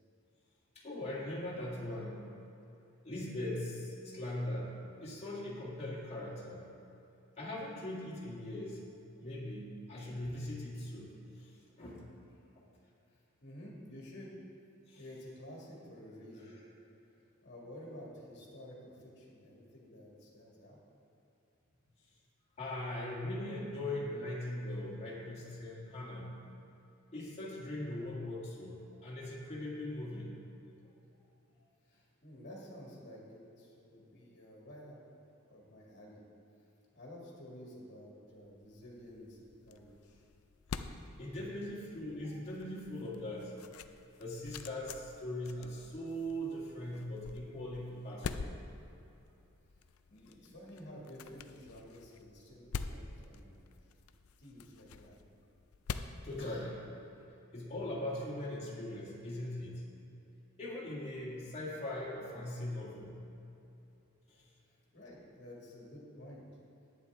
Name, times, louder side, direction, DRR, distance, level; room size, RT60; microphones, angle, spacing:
voice 1, 0.8-2.2 3.0-4.8 5.0-6.7 7.4-8.9 9.2-12.0 14.9-15.0 22.6-26.4 27.1-30.4 30.8-30.9 41.2-43.5 44.2-48.6 56.2-56.7 57.5-59.8 60.6-63.2 64.3-64.5, left 1 dB, 30° left, -7 dB, 2.0 m, -40 dB
voice 2, 13.1-14.4 15.0-16.6 17.4-20.8 31.9-35.0 35.5-36.2 36.9-40.2 50.1-53.9 54.4-55.2 56.4-56.8 57.2-57.3 64.7-66.4, left 1 dB, 50° left, -4 dB, 2.0 m, -51 dB
sound 1, 38.4-57.1, left 5 dB, 85° left, 0.4 m, -47 dB
11.0 x 9.3 x 3.6 m, 2.8 s
head